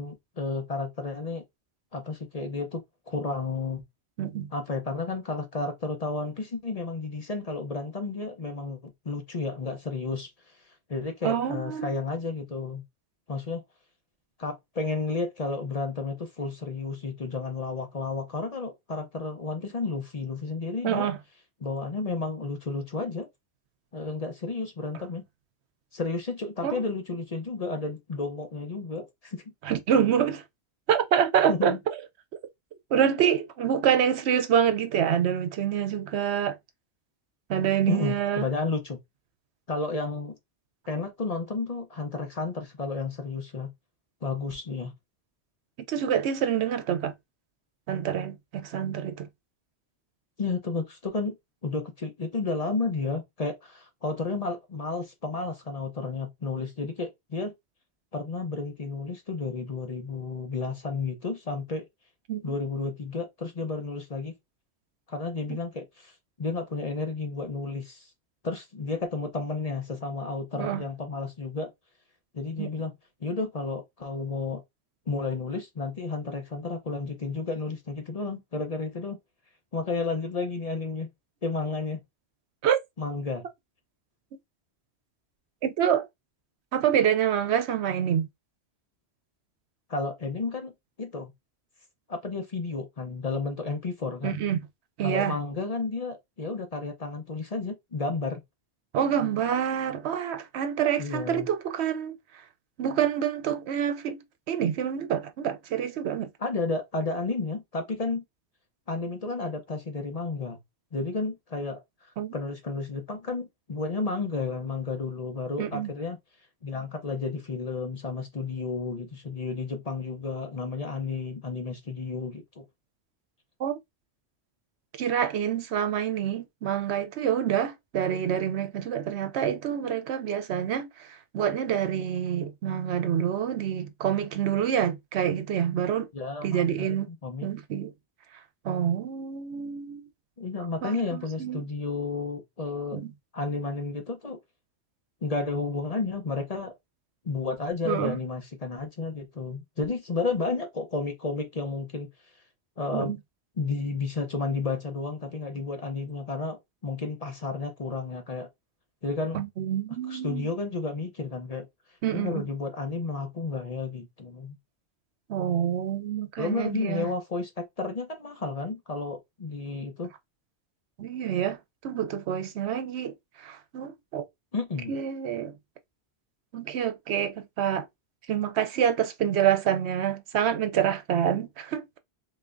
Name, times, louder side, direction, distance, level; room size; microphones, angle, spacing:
voice 1, 0.0-1.4 1.9-2.8 3.1-3.8 4.5-10.6 10.9-12.8 13.3-13.6 14.4-21.1 21.6-23.3 23.9-25.2 25.9-29.4 31.5-31.8 37.9-39.0 39.7-40.4 40.9-43.7 44.2-44.9 50.4-51.3 51.6-57.5 58.1-61.9 62.4-64.3 65.1-66.1 66.4-68.1 68.4-71.7 72.3-72.9 73.2-74.6 75.1-79.2 79.7-81.1 81.4-82.0 83.0-83.5 89.9-90.7 91.0-91.3 92.1-94.4 95.0-98.4 101.0-101.5 106.4-108.2 108.9-110.6 110.9-116.2 116.6-122.6 136.1-137.5 140.4-143.0 143.3-144.4 145.2-146.7 147.2-152.1 152.8-153.1 153.6-158.5 159.0-159.4 160.1-161.7 162.1-164.6 166.4-170.1 174.5-174.9, left 3 dB, 40° left, 0.8 m, -32 dB
voice 2, 4.2-4.5 11.2-11.9 20.8-21.2 26.6-26.8 29.6-30.4 30.9-31.8 32.9-36.6 37.5-38.5 45.9-47.1 47.9-49.3 62.3-62.6 65.5-65.6 70.6-70.8 72.6-72.7 82.6-82.8 85.6-86.1 86.7-88.3 94.2-94.7 95.0-95.4 98.9-102.2 102.8-104.2 104.5-106.3 112.2-112.3 115.6-115.9 123.6-123.8 125.0-136.1 136.4-137.1 137.4-137.9 138.6-140.0 140.8-141.6 142.9-143.1 147.9-148.2 152.9-153.2 159.3-160.5 162.0-162.5 165.3-167.1 171.0-174.2 174.9-175.5 176.5-177.9 178.3-181.9, right 9 dB, 80° right, 0.9 m, -27 dB
3.9 x 3.3 x 2.5 m
omnidirectional pair, 1.1 m